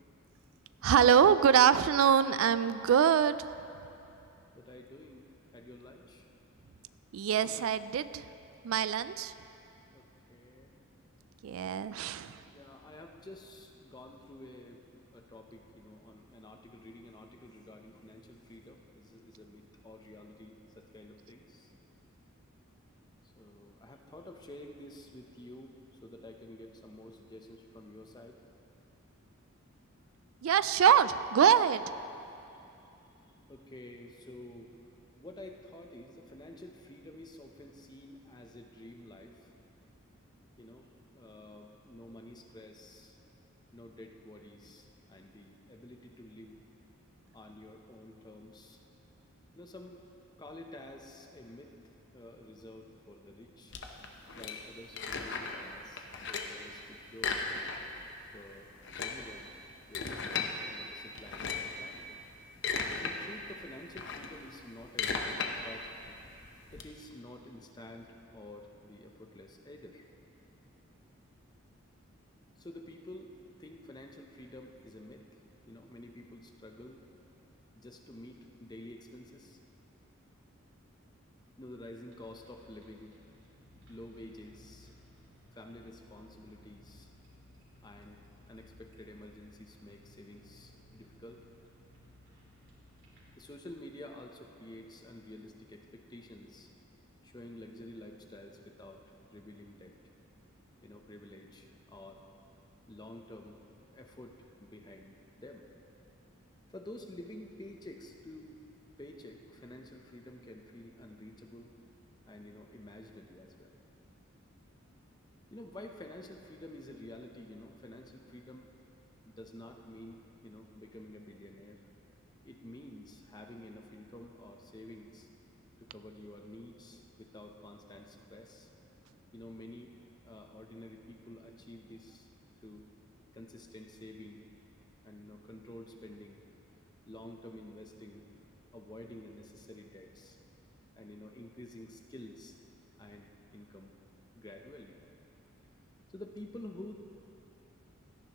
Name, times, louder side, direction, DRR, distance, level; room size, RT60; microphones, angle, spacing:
voice 1, 0.8-3.5 7.1-8.2 8.6-9.3 11.4-12.4 30.4-31.8, right 8 dB, 75° right, 14 dB, 0.3 m, -24 dB
voice 2, 4.5-6.3 9.9-10.7 12.3-14.8 15.1-21.7 23.4-28.4 32.5-32.6 33.5-34.8 35.1-39.5 40.6-43.2 43.7-46.6 47.3-48.8 49.6-50.0 50.4-51.8 52.1-53.8 54.3-57.5 58.3-58.7 59.0-59.6 59.9-60.1 60.6-62.1 63.0-65.2 65.6-65.9 66.7-70.1 72.6-73.3 73.6-75.4 75.7-77.1 77.7-79.6 81.6-83.1 83.4-85.2 85.5-87.1 87.8-91.4 93.4-96.7 97.2-99.0 99.3-99.9 100.8-102.2 102.9-103.6 103.9-105.7 106.7-108.6 109.0-111.7 112.3-113.7 115.5-118.7 119.3-121.8 122.4-125.3 125.8-128.7 129.3-129.9 130.2-132.3 132.6-132.9 133.3-134.5 135.0-136.7 137.1-138.3 138.7-140.4 140.9-142.5 143.0-144.0 144.3-145.0 146.1-146.9, left 1 dB, 20° left, 3 dB, 0.7 m, -50 dB
sound 1, 53.7-55.7 56.0-56.6 57.1-58.1 58.3-58.4 58.7-60.5 61.2-61.8 62.3-63.1 63.5-66.8, left 5 dB, 55° left, 0.9 m, -36 dB
sound 2, 82.1-93.3, left 1 dB, 60° right, 3.1 m, -61 dB
17.0 x 13.5 x 3.0 m, 2.9 s
head